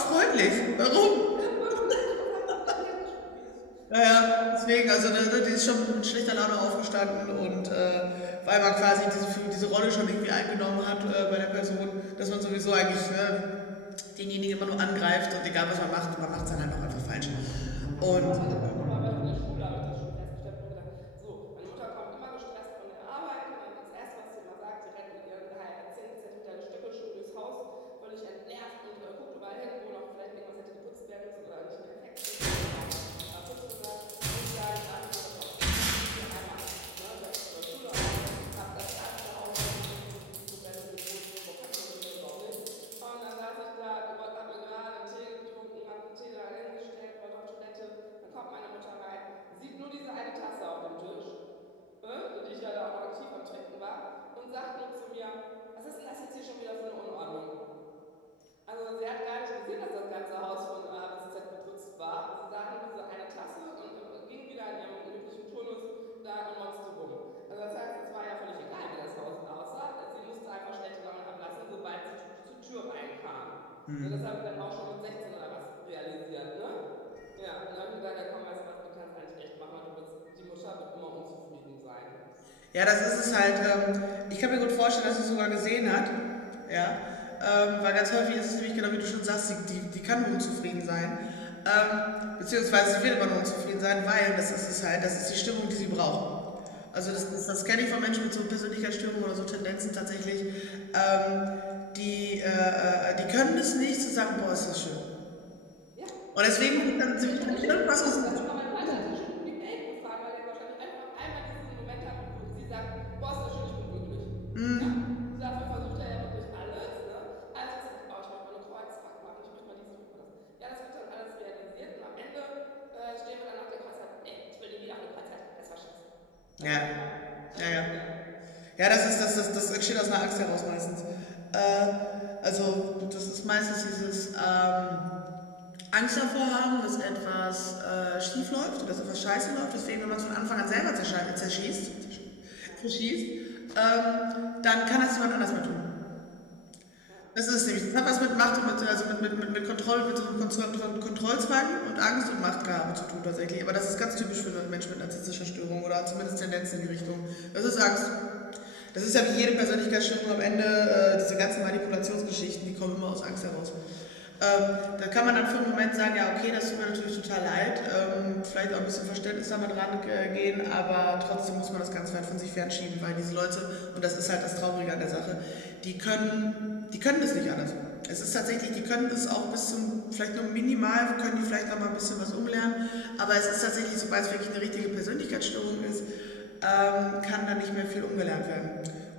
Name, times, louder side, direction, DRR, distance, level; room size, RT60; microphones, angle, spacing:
voice 1, 0.0-1.3 1.9-2.0 2.5-2.8 3.9-13.4 14.2-18.7 73.9-74.1 82.7-86.1 86.7-92.0 92.4-96.2 96.7-101.5 101.9-105.0 106.4-108.3 108.8-109.0 114.6-114.9 126.6-126.9 127.6-127.8 128.8-135.1 135.9-142.2 142.4-144.2 144.6-145.8 147.4-158.1 158.6-176.5 176.9-177.7 178.0-188.8, left 4 dB, 60° left, 5 dB, 0.3 m, -28 dB
voice 2, 1.3-3.9 4.2-4.5 18.1-32.9 33.3-49.3 49.5-51.3 52.0-54.0 54.4-55.4 55.8-57.6 58.7-73.6 74.0-76.8 77.4-82.2 97.1-97.3 106.0-106.2 106.7-106.8 107.2-113.0 113.2-114.3 114.8-115.0 115.3-120.3 120.6-122.6 122.9-126.0 126.6-127.1 127.5-128.1 142.6-142.9 147.1-147.3 147.7-147.8, equal, 30° right, -2 dB, 0.5 m, -41 dB
sound 1, 16.3-20.9, equal, 40° left, 1.0 m, -34 dB
sound 2, 32.2-43.4, right 2 dB, 85° right, 0.7 m, -35 dB
sound 3, 111.2-116.3, equal, 10° left, 0.9 m, -40 dB
6.2 x 2.6 x 2.3 m, 2.6 s
head